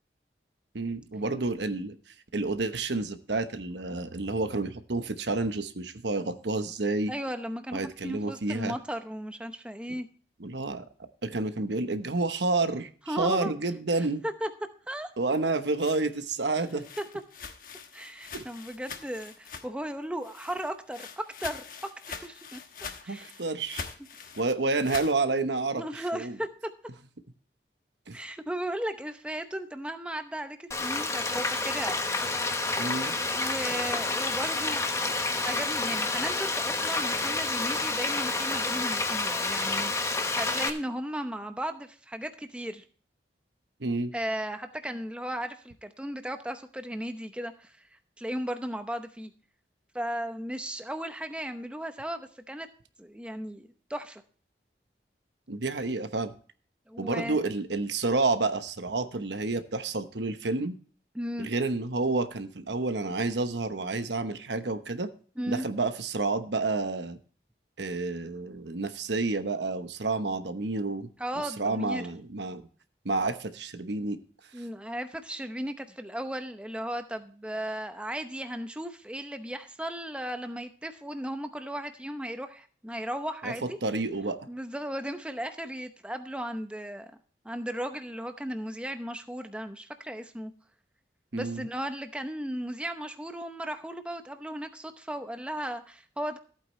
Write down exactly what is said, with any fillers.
مم. وبرضه الاوديشنز بتاعت ال- اللي هو كانوا بيحطوهم في تشالنجز ويشوفوا هيغطوها ازاي ايوه لما كانوا حاطين في وهيتكلموا وسط فيها. المطر ومش عارفه ايه. واللي هو كان كان بيقول الجو حار حار جدا وانا في غاية السعادة. بجد. وهو يقول له حر اكتر اكتر اكتر. اكتر و- وينهال علينا عرق الشعوب. بقول لك افيهات انت مهما عدى عليك السنين هتبقى فاكرها. مم. و... وبرضه عجبني يعني حنان ترك اصلا ومحمد هنيدي دايما في ما بينهم كيمياء يعني. هتلاقي ان هما مع بعض في حاجات كتير. مم. آه حتى كان اللي هو عارف الكرتون بتاعه بتاع سوبر هنيدي كده تلاقيهم برضو مع بعض فيه. فمش اول حاجة يعملوها سوا بس كانت يعني تحفة. دي حقيقة فعلا. و وبرضو ال- الصراع بقى، الصراعات اللي هي بتحصل طول الفيلم، مم. غير ان هو كان في الاول انا عايز اظهر وعايز اعمل حاجة وكده، مم. دخل بقى في صراعات بقى آه، نفسية بقى، وصراع مع ضميره، اه وصراع مع الضمير. مع مع عفة الشربيني. عفة الشربيني كانت في الأول اللي هو طب آه، عادي هنشوف ايه اللي بيحصل آه، لما يتفقوا ان هما كل واحد فيهم هيروح هيروح هياخد عادي. طريقه بقى. بالظبط. وبعدين في الآخر يتقابلوا عند عند الراجل اللي هو كان المذيع المشهور ده مش فاكرة اسمه. بس ان مم. هو اللي كان مذيع مشهور وهم راحوا له بقى واتقابلوا هناك صدفة وقال لها هو ده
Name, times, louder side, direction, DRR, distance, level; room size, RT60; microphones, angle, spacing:
voice 1, 0.7-2.0 2.3-7.1 7.7-8.7 10.4-10.8 11.2-14.2 15.2-16.8 18.3-18.4 23.1-23.8 24.4-26.4 28.1-28.2 32.8-33.1 43.8-44.1 55.5-56.3 57.0-60.8 61.4-65.1 65.5-67.2 67.8-71.1 71.4-72.6 73.0-74.2 83.4-84.4 91.3-91.7, right 3 dB, 85° right, 10 dB, 1.0 m, -29 dB
voice 2, 7.1-10.1 13.1-13.5 14.2-14.5 14.9-15.1 16.7-17.0 17.9-21.6 22.2-22.6 23.0-23.4 25.8-26.5 28.1-32.0 33.3-34.8 35.4-39.9 40.4-42.8 44.1-47.7 48.2-49.3 49.9-52.7 53.0-54.2 56.9-57.4 61.1-61.5 65.4-65.7 71.2-72.0 74.5-83.8 84.5-87.1 87.4-90.5 91.3-96.4, right 1 dB, 5° right, 7 dB, 0.8 m, -35 dB
sound 1, 15.4-19.9 20.2-25.2, left 5 dB, 50° left, 1.2 m, -43 dB
Frying (food), 30.7-40.7, left 3 dB, 15° left, 1.0 m, -29 dB
14.5 x 8.8 x 3.2 m, 0.42 s
head